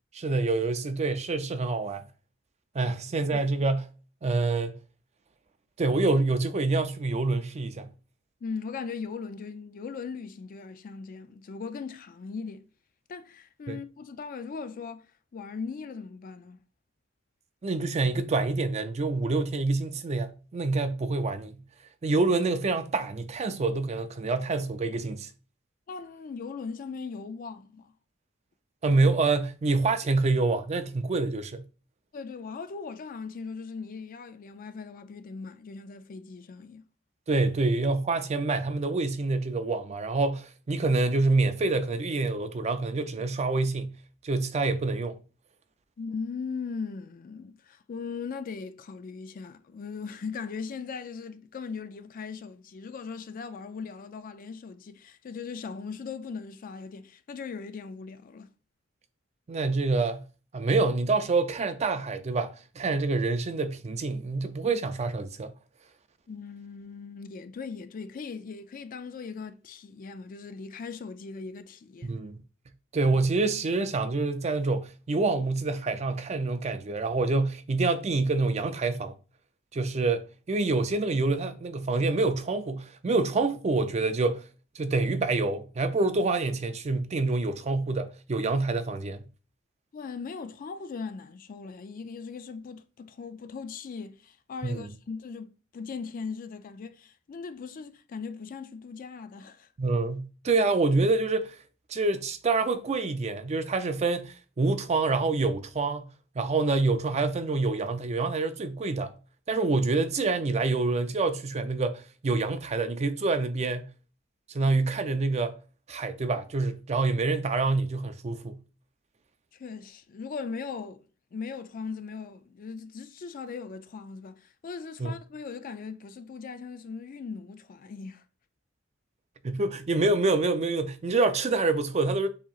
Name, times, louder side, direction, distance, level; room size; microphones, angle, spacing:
voice 1, 0.1-2.0 2.7-3.9 4.2-4.8 5.8-7.9 13.7-13.8 17.6-21.6 22.0-25.3 28.8-31.6 37.3-43.9 44.2-45.2 59.5-60.2 60.5-65.5 72.0-72.4 72.9-79.2 79.7-84.4 84.8-89.3 94.6-94.9 99.8-101.6 101.9-106.1 106.4-109.1 109.5-113.9 114.5-115.6 115.9-118.6 125.0-125.1 129.4-132.3, right 3 dB, 35° right, 0.4 m, -27 dB
voice 2, 8.4-12.7 13.1-16.6 25.9-27.9 32.1-36.9 46.0-58.5 66.3-72.1 89.9-99.7 119.5-128.2, left 5 dB, 45° left, 0.4 m, -39 dB
7.1 x 2.9 x 2.4 m
head